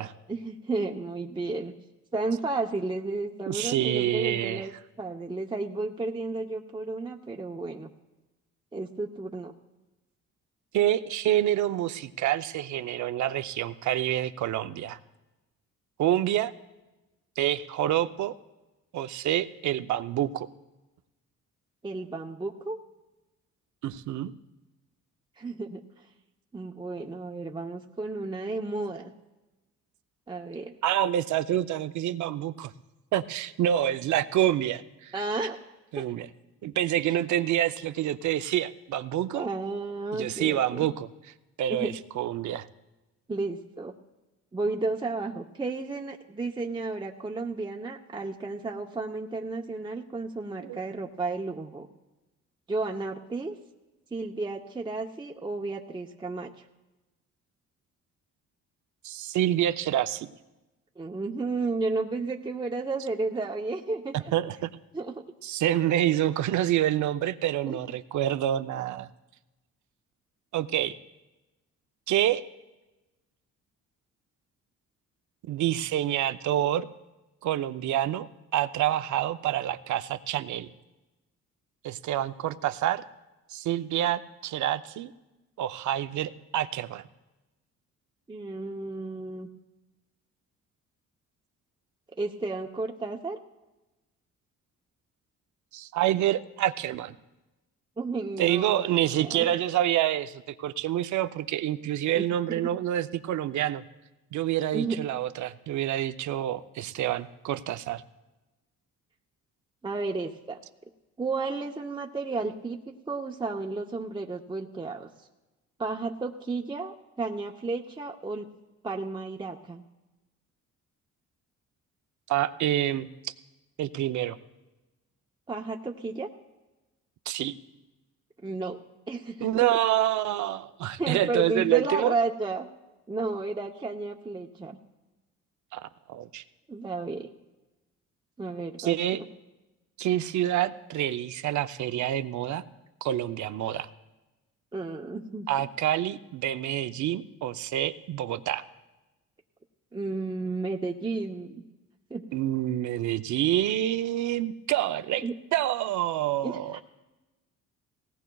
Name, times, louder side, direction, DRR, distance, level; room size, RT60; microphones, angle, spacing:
voice 1, 0.3-1.7 2.1-4.7 5.0-7.9 8.7-9.5 21.8-22.8 25.4-25.8 26.5-29.1 30.3-30.7 35.1-35.6 36.0-36.1 39.3-40.8 41.7-41.9 43.3-43.9 44.5-51.9 52.7-53.6 54.1-56.5 61.0-64.3 64.9-65.2 67.7-67.8 88.3-89.5 92.2-93.4 98.0-99.4 102.1-102.2 102.5-102.7 104.7-105.0 109.8-110.6 111.2-115.1 115.8-118.5 118.8-119.8 125.5-126.3 128.4-128.8 129.1-129.7 131.0-132.7 133.1-134.8 136.7-137.3 138.4-139.2 144.7-145.5 149.9-151.6 152.1-152.3 155.2-155.3 156.4-156.8, right 3 dB, 15° right, 1 dB, 0.8 m, -32 dB
voice 2, 3.5-4.7 10.7-15.0 16.0-16.5 17.4-18.4 18.9-20.5 23.8-24.3 30.8-32.7 33.1-35.1 35.9-36.3 36.6-39.5 40.1-41.1 41.6-42.7 50.6-50.8 59.0-60.3 64.1-64.7 65.4-69.1 70.5-71.0 72.1-72.4 75.5-76.9 77.4-80.7 81.8-83.0 83.5-85.1 85.6-87.0 95.7-97.1 98.4-103.8 104.3-108.0 122.3-123.3 123.8-124.4 127.3-127.5 129.4-132.1 135.7-136.4 138.8-139.2 140.0-142.6 143.0-143.9 145.5-148.6 152.3-156.8, right 12 dB, 70° right, 12 dB, 0.6 m, -27 dB
19.0 x 17.0 x 2.3 m, 1.1 s
cardioid pair, 90°, 30 cm